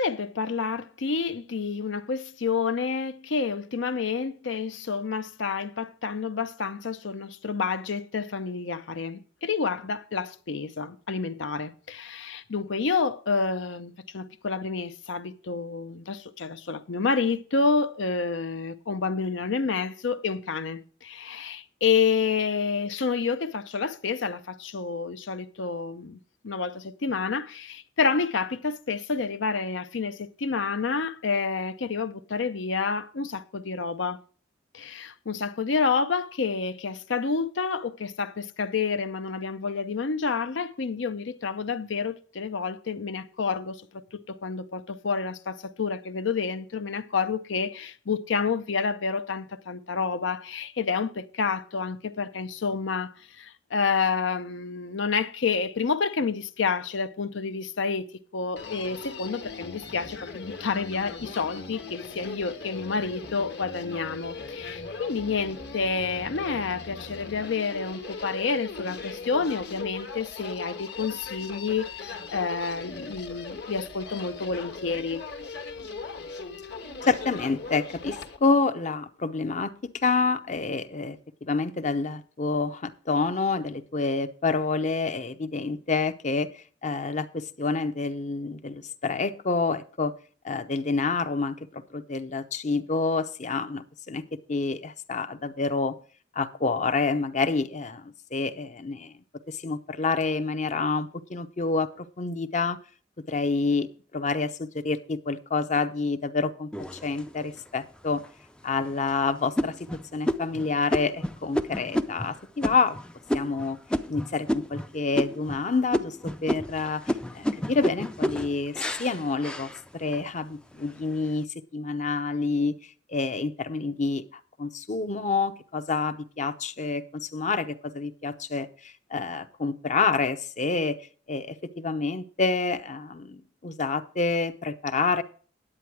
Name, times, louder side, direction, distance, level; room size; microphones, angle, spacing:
voice 1, 0.0-26.2 26.4-34.2 34.7-58.1 58.3-75.2, left 5 dB, 80° left, 0.6 m, -29 dB
Human voice, 58.6-78.4, left 4 dB, 60° left, 1.4 m, -39 dB
voice 2, 77.0-90.1 90.4-94.2 94.5-95.9 96.3-99.1 99.5-102.8 103.3-103.9 104.1-108.2 108.6-109.7 110.1-113.0 113.3-113.8 114.1-121.5 121.7-122.7 123.1-131.0 131.3-135.2, left 4 dB, 40° left, 0.7 m, -28 dB
sound 1, 106.7-107.6 108.2-108.3 108.8-109.1 109.6-114.9 115.1-115.6 115.9-120.2 120.7-121.3, equal, 5° left, 0.4 m, -30 dB
9.9 x 8.6 x 4.6 m
head